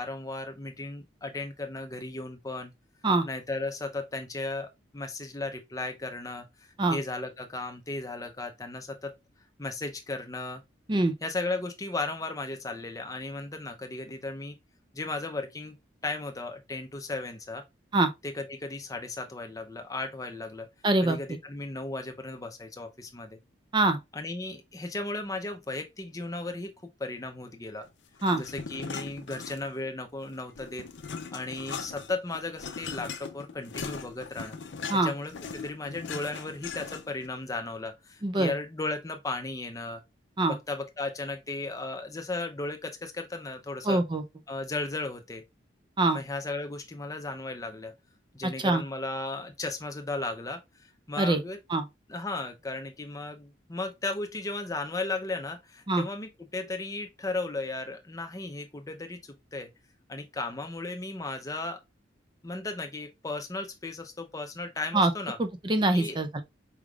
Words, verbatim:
वारंवार meeting attend करणं घरी येऊन पण, हां, नाहीतर सतत त्यांच्या मेसेजला रिप्लाय करणं, हां. हे झालं का काम? ते झालं का? त्यांना सतत मेसेज करणं, हं. ह्या सगळ्या गोष्टी वारंवार माझ्या चाललेल्या आणि म्हणतात ना, कधी-कधी तर मी जे माझं वर्किंग टाईम होतं दहा टू सात हां. ते कधी-कधी साडे सात व्हायला लागलं, आठ व्हायला लागलं. अरे कधी-कधी बापरे! तर मी नऊ वाजेपर्यंत बसायचो ऑफिसमध्ये हां, आणि ह्याच्यामुळे माझ्या वैयक्तिक जीवनावरही खूप परिणाम होत गेला. हां. जसं की मी घरच्यांना वेळ नको नव्हता देत आणि सतत माझं कसं ते लॅपटॉपवर कंटिन्यू बघत राहणं. हां. ह्याच्यामुळे कुठेतरी माझ्या डोळ्यांवरही त्याचा परिणाम जाणवला, की बरं. यार डोळ्यातनं पाणी येणं, हां. बघता-बघता अचानक ते अ, जसं डोळे कचकच करतात ना, थोडंसं हो, हो, हो. अ, जळजळ होते. मग हां. ह्या सगळ्या गोष्टी मला जाणवायला लागल्या. अच्छा. जेणेकरून मला चष्मासुद्धा लागला. अरे! मग हां, हां, कारण की मग मग त्या गोष्टी जेव्हा जाणवायला लागल्या ना, हां. तेव्हा मी कुठेतरी ठरवलं, यार नाही हे कुठेतरी चुकतंय आणि कामामुळे मी माझा म्हणतात ना, की एक पर्सनल स्पेस असतो, पर्सनल टाईम हां, असतो ते ना, कुठेतरी की नाहीसं झालं.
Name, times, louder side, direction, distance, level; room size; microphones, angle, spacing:
voice 1, 0.0-2.7 3.2-9.1 9.6-10.6 11.2-14.6 14.9-15.8 16.0-17.6 18.2-20.7 21.0-23.4 24.1-26.7 27.0-27.9 28.3-30.9 31.3-34.6 34.9-40.0 40.5-44.0 44.5-45.4 46.1-47.9 48.3-51.6 52.1-59.7 60.1-61.8 62.4-65.4 65.9-66.2, left 2 dB, 20° left, 0.6 m, -35 dB
voice 2, 20.8-21.2 23.7-24.0 28.2-28.4 34.9-35.1 38.2-38.5 40.4-40.6 43.9-44.2 46.0-46.2 48.6-48.8 51.2-51.4 51.7-51.8 55.9-56.0 64.9-65.1 65.4-66.4, right 2 dB, 25° right, 0.5 m, -24 dB
sound 1, 28.2-29.9 30.2-37.3, left 5 dB, 70° left, 0.6 m, -40 dB
4.8 x 3.4 x 2.3 m
head